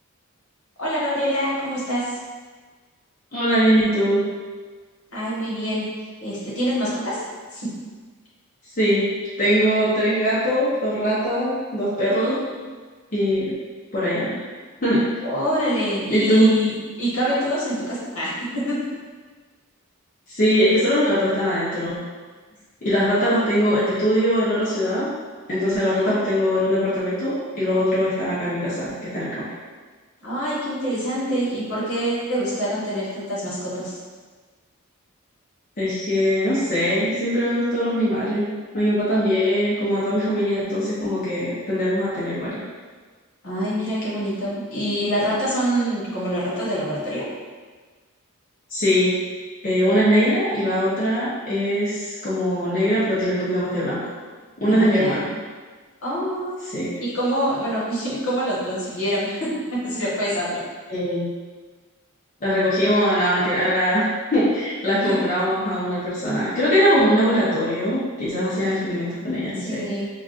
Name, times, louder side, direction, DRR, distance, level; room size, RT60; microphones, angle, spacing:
voice 1, 0.8-2.1 5.1-5.8 6.2-7.2 7.5-7.7 12.2-12.6 15.2-16.7 17.0-18.7 26.0-26.1 30.2-33.9 43.4-47.2 54.6-55.2 56.0-56.6 57.0-60.6 65.0-65.2 68.5-68.8 69.6-70.1, equal, 70° left, -8 dB, 1.4 m, -25 dB
voice 2, 3.3-4.2 8.8-9.1 9.4-12.4 13.1-13.5 13.9-14.4 14.8-15.0 16.1-16.5 20.3-22.0 22.8-25.1 25.5-29.4 35.8-38.4 38.7-42.6 48.7-49.1 49.6-54.0 54.6-55.3 56.7-56.9 60.9-61.3 62.4-69.8, equal, 40° left, -10 dB, 0.9 m, -21 dB
5.8 x 2.4 x 2.5 m, 1.4 s
head